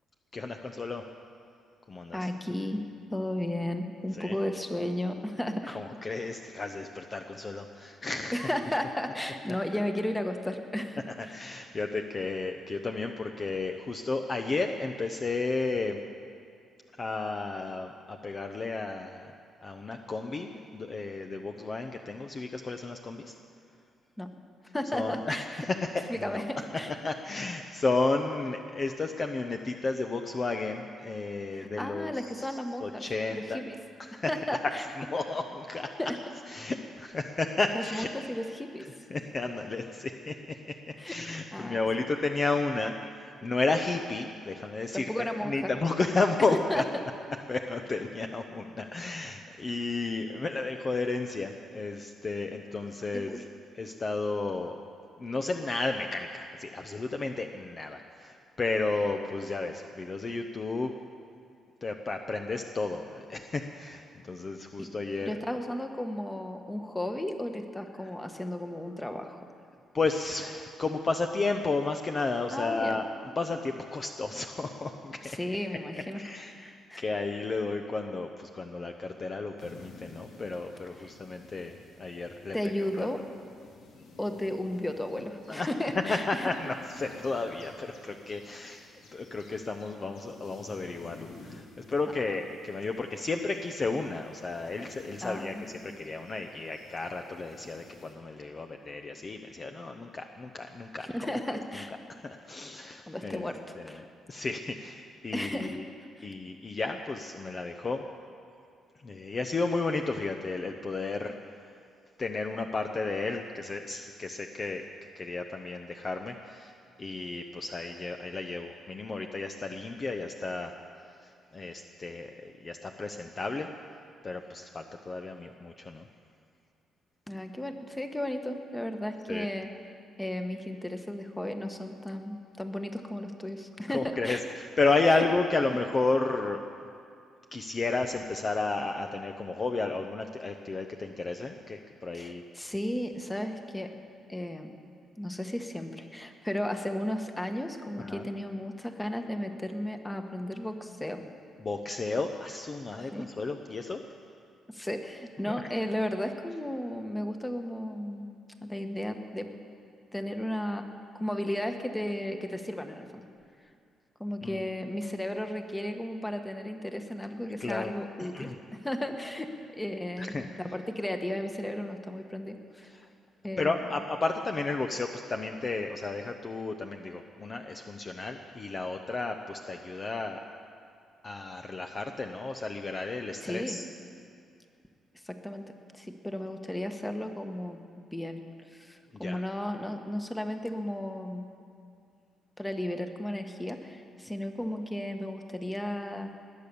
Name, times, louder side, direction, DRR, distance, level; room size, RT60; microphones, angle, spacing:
voice 1, 0.3-1.0 1.9-2.2 4.1-4.4 5.7-8.3 11.3-16.0 17.0-19.3 19.6-23.3 24.9-26.4 27.0-32.5 32.8-33.6 34.0-34.3 35.0-36.1 36.5-38.1 39.1-40.6 41.0-45.1 45.4-46.8 47.5-53.4 53.7-54.8 55.2-60.9 61.8-65.3 69.9-73.1 73.4-75.4 75.9-76.5 77.0-83.1 85.5-85.7 86.1-88.8 89.1-95.5 95.8-101.4 101.7-101.8 102.2-103.5 103.8-105.8 106.2-108.0 109.0-111.3 112.2-114.8 115.1-116.7 117.0-120.8 121.2-123.7 124.2-126.1 129.3-129.5 133.9-136.6 137.5-142.4 148.0-148.2 151.6-154.0 155.4-155.6 164.4-164.6 167.6-167.9 168.2-168.6 170.2-170.5 172.9-173.0 173.6-180.4 181.2-183.8 189.1-189.4, left 3 dB, 35° left, 5 dB, 0.8 m, -32 dB
voice 2, 2.1-2.8 3.1-5.8 8.3-11.3 24.2-24.3 24.7-25.7 26.1-26.9 31.5-33.0 33.3-33.8 34.3-34.8 36.0-36.1 37.7-38.9 41.0-41.1 41.5-42.1 44.9-45.7 46.7-46.8 53.1-53.4 64.8-64.9 65.2-69.4 72.5-73.0 75.2-76.2 76.5-77.0 81.0-81.1 82.5-83.2 84.2-86.5 95.2-95.9 101.0-101.9 103.1-104.0 105.3-105.8 106.2-106.3 127.3-129.7 130.2-134.4 135.1-135.2 142.1-143.9 144.3-144.7 145.2-151.2 153.1-153.3 154.7-158.3 158.6-159.5 160.1-160.8 161.1-163.3 164.2-172.9 173.4-173.8 183.4-183.8 185.2-185.6 185.9-188.4 188.7-191.4 192.6-196.3, left 1 dB, 10° left, 6 dB, 1.3 m, -34 dB
sound 1, 79.6-98.1, left 3 dB, 80° left, 2.0 m, -53 dB
20.0 x 8.5 x 7.0 m, 2.4 s
cardioid pair, 90°, 0 cm